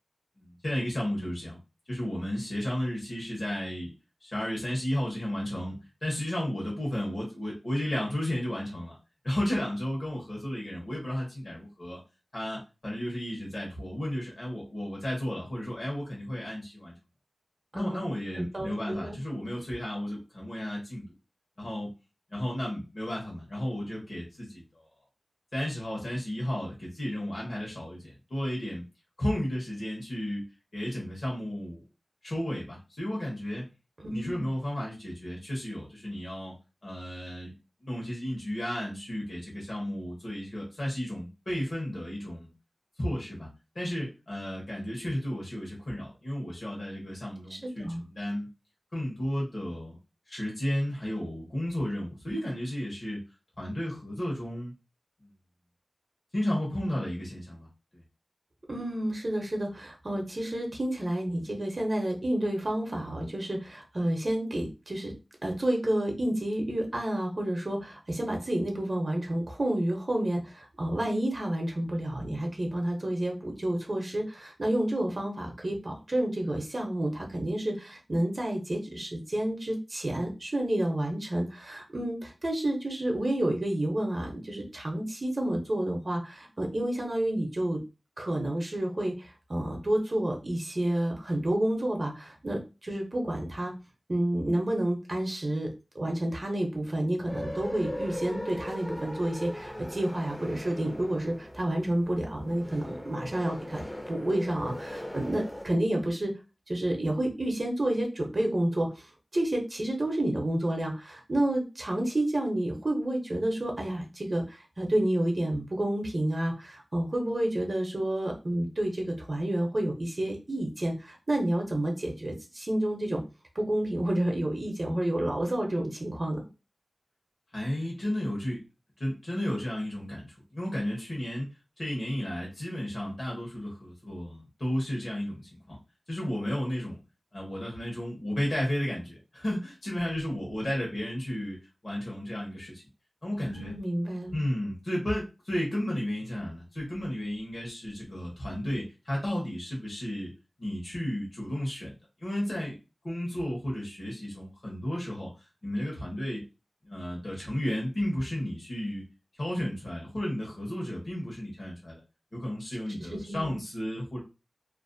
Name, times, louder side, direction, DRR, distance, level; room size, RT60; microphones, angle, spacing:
voice 1, 0.4-1.6 1.9-3.9 4.2-9.0 9.2-12.0 12.3-16.9 17.7-21.1 21.6-21.9 22.3-24.9 25.5-28.8 29.2-30.4 30.7-31.8 32.2-33.7 34.1-36.5 36.8-37.5 37.8-42.5 43.0-43.5 43.7-48.5 48.9-50.0 50.3-53.2 53.6-54.7 55.2-55.3 56.3-58.0 127.5-128.6 129.0-131.5 131.8-135.8 136.1-137.0 137.3-141.6 141.8-142.8 143.2-143.7 144.3-150.3 150.6-151.9 152.2-152.7 153.0-155.3 155.6-156.4 156.8-159.0 159.3-162.0 162.3-164.2, left 1 dB, 65° left, -3 dB, 0.9 m, -33 dB
voice 2, 18.4-19.2 34.0-34.5 47.5-48.0 58.7-65.1 65.4-87.8 88.2-93.7 94.1-95.7 95.9-106.3 106.7-109.1 109.3-123.2 123.5-126.4 143.4-144.4 163.0-163.6, right 1 dB, 55° right, 2 dB, 0.6 m, -30 dB
sound 1, 97.3-105.7, left 1 dB, 15° left, 0.4 m, -39 dB
2.4 x 2.1 x 2.5 m, 0.29 s
wide cardioid pair, 60°, 0 cm